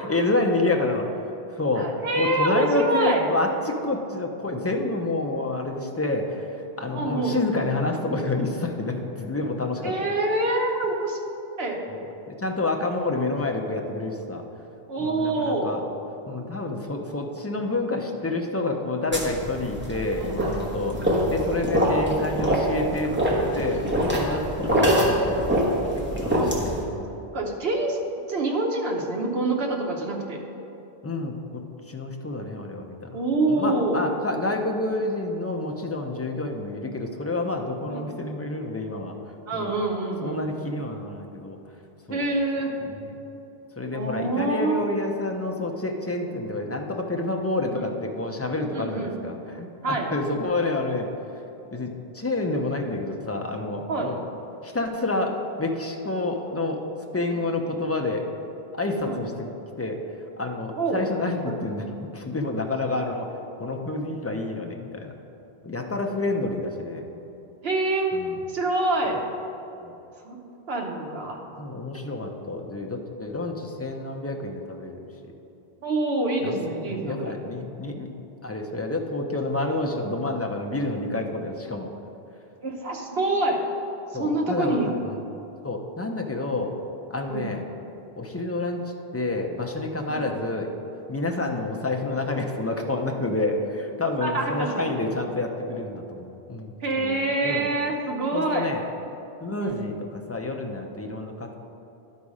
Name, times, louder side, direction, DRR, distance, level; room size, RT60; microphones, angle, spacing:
voice 1, 0.1-1.1 1.5-10.1 11.9-14.4 15.0-15.8 16.3-21.0 21.3-23.1 23.5-25.5 25.9-27.2 31.0-31.6 31.9-33.2 33.5-39.2 39.5-39.7 40.2-41.6 42.1-42.3 42.8-43.1 43.8-51.1 51.7-54.2 54.6-56.8 57.1-58.3 58.8-59.3 59.8-60.0 60.4-61.8 62.1-63.3 63.6-65.1 65.6-67.1 68.1-68.4 69.1-69.2 69.8-69.9 71.6-75.0 76.4-76.5 76.9-78.1 78.4-81.9 84.1-84.8 85.0-85.2 85.6-86.7 87.1-87.6 88.1-88.8 89.1-90.7 91.1-97.7 98.3-98.8 99.4-101.6, left 2 dB, 20° left, 2 dB, 0.4 m, -28 dB
voice 2, 1.8-3.2 6.9-7.4 9.8-11.2 11.6-11.8 14.9-15.7 20.2-20.4 20.9-21.3 21.7-21.8 26.3-26.5 27.3-28.0 28.3-30.4 33.1-34.1 37.9-38.0 39.5-40.5 42.1-42.7 43.9-44.9 47.7-47.9 48.7-49.1 49.8-50.1 53.9-54.1 57.3-57.4 59.0-59.2 60.8-61.1 61.5-61.6 67.6-68.1 68.5-69.2 70.2-70.4 70.7-71.4 75.8-77.4 82.6-83.6 84.1-84.9 87.3-87.5 90.1-90.2 94.2-94.9 96.8-98.7 99.6-99.8, right 2 dB, 70° right, 0 dB, 1.2 m, -26 dB
sound 1, 19.1-26.8, equal, 10° right, 1.2 m, -24 dB
11.5 x 4.1 x 4.8 m, 2.9 s
omnidirectional pair, 1.1 m